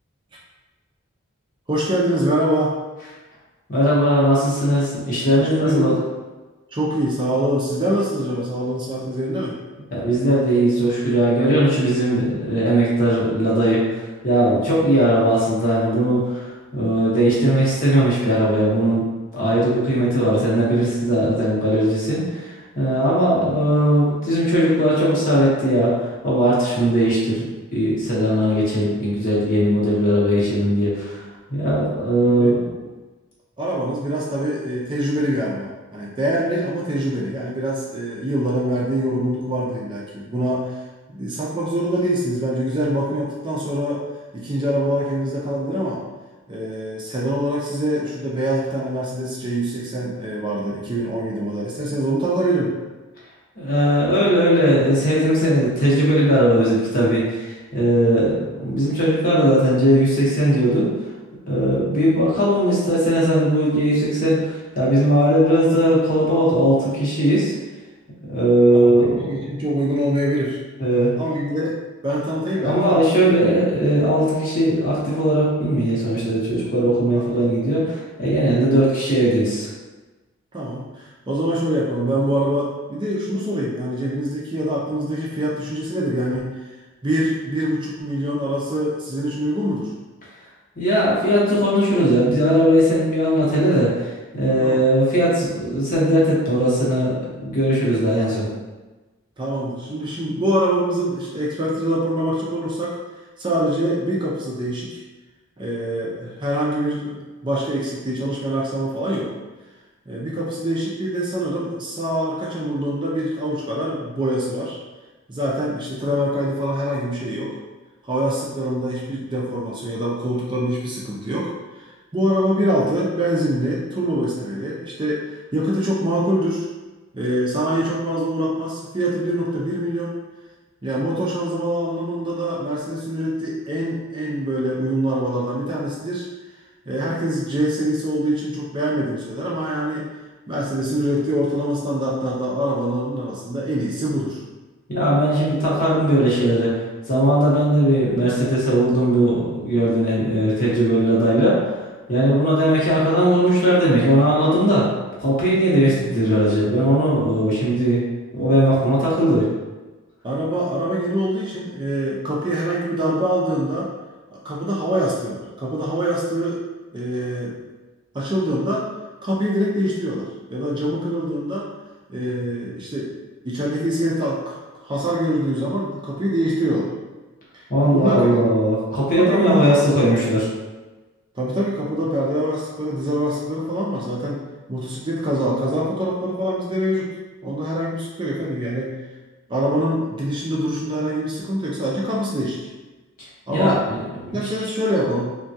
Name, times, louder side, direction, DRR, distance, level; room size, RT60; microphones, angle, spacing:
voice 1, 1.7-2.7 5.4-6.0 6.7-9.6 32.3-32.5 33.6-40.8 41.1-44.0 44.3-46.0 46.5-52.7 68.7-68.9 69.3-70.6 71.2-71.8 72.0-73.5 77.1-77.5 80.5-86.5 87.0-89.9 94.6-94.8 99.4-103.0 103.4-105.0 105.6-107.2 107.4-109.3 110.1-114.8 115.3-117.6 118.1-126.7 127.1-130.2 130.8-136.3 136.9-140.1 140.5-144.4 145.4-145.5 159.3-159.5 160.2-163.9 164.3-166.6 166.9-167.6 168.1-168.9 169.2-171.7 172.1-173.1 173.4-174.6 174.8-176.9 177.8-178.4 179.1-179.7 180.0-180.3 181.3-187.1 187.4-188.9 189.5-192.6 193.5-193.8 194.3-195.3, equal, 25° right, -4 dB, 0.4 m, -24 dB
voice 2, 3.7-5.9 9.9-19.0 19.3-27.4 27.7-31.2 31.5-32.8 53.6-60.9 61.5-67.5 68.3-69.4 70.8-71.1 72.6-79.7 90.8-98.5 144.9-146.7 147.1-151.7 152.1-154.9 155.2-158.0 158.3-159.4 177.7-180.5 193.5-194.4, right 1 dB, 40° left, -7 dB, 0.9 m, -18 dB
3.4 x 2.2 x 2.7 m, 1.2 s
head